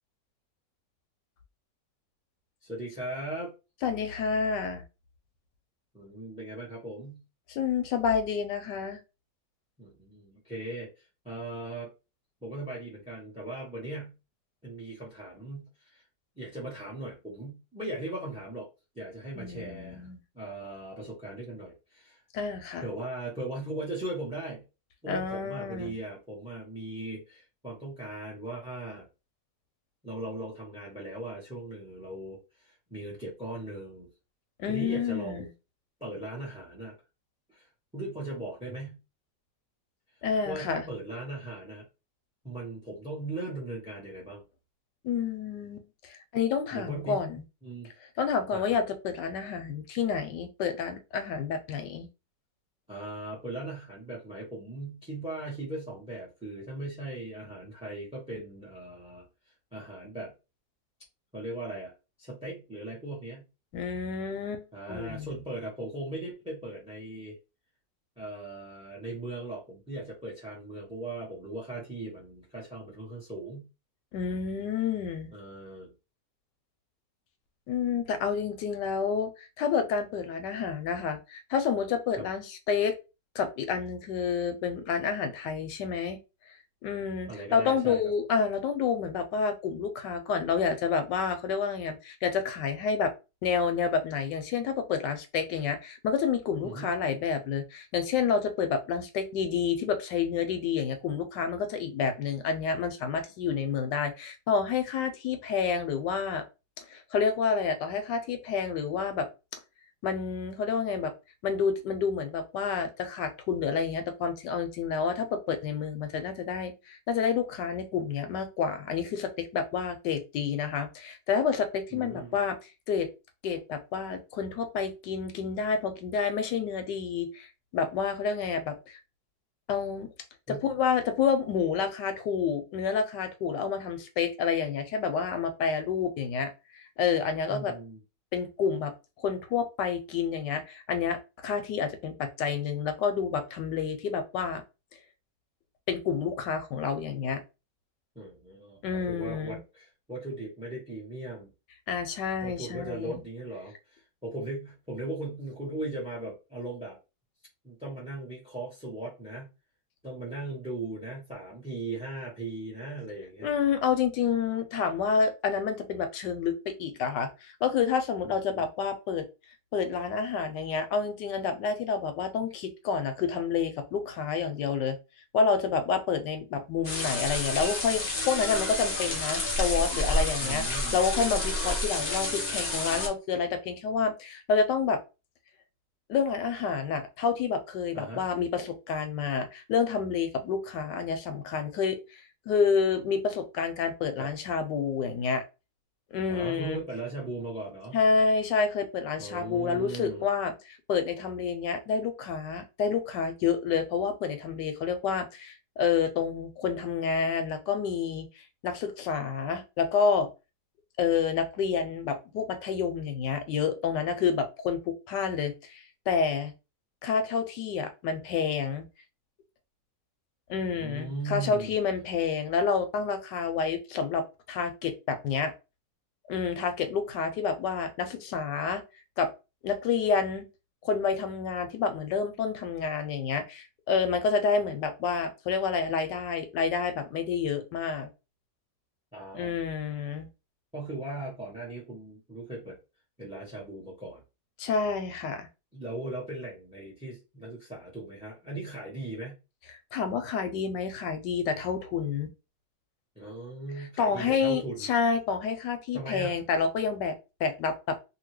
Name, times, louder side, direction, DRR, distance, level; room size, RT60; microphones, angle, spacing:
voice 1, 2.6-3.5 5.9-7.2 9.8-10.9 11.2-11.9 12.4-14.1 14.6-16.0 16.4-18.7 18.9-20.1 20.3-22.2 22.8-24.6 25.0-29.1 30.0-34.1 34.7-35.5 36.0-36.9 37.5-37.7 37.9-39.0 40.4-41.9 42.4-44.4 46.7-47.3 47.6-47.9 48.5-48.8 52.9-59.2 59.7-60.3 61.3-61.9 62.2-63.5 64.7-67.4 68.2-73.7 75.3-75.9 82.2-82.3 87.3-88.0 96.6-96.9 121.9-122.4 130.5-130.6 137.5-138.0 148.1-151.5 152.4-157.0 157.6-159.5 160.0-163.5 168.2-168.6 180.4-181.0 187.9-188.2 194.2-194.3 196.3-198.0 199.2-200.3 220.6-221.8 239.1-239.5 240.7-242.8 243.2-244.2 245.7-249.4 253.2-254.9 255.9-256.4, right 2 dB, 5° right, -3 dB, 0.8 m, -38 dB
voice 2, 3.8-4.8 7.5-9.0 19.4-20.2 22.3-22.8 25.1-26.0 34.6-35.5 40.2-40.9 45.0-47.4 48.2-52.1 63.7-65.3 74.1-75.3 77.7-82.9 83.3-86.2 86.8-93.1 93.4-106.4 106.8-109.3 110.0-111.1 111.4-122.6 122.9-123.1 123.4-129.0 129.7-130.1 130.6-137.7 138.3-138.9 139.2-144.6 145.9-147.4 148.8-149.6 151.9-153.2 163.4-169.2 169.7-175.0 175.3-185.0 186.1-195.4 196.1-196.8 197.9-210.3 211.0-216.5 217.0-218.9 220.5-225.5 226.3-228.8 229.2-229.3 229.6-230.5 230.8-238.1 239.3-240.3 244.6-245.5 249.9-252.3 253.8-257.1 257.4-258.0, left 6 dB, 85° left, 8 dB, 1.2 m, -29 dB
sound 1, 176.8-183.1, left 1 dB, 45° left, 0.5 m, -30 dB
2.9 x 2.6 x 3.0 m, 0.28 s
omnidirectional pair, 1.9 m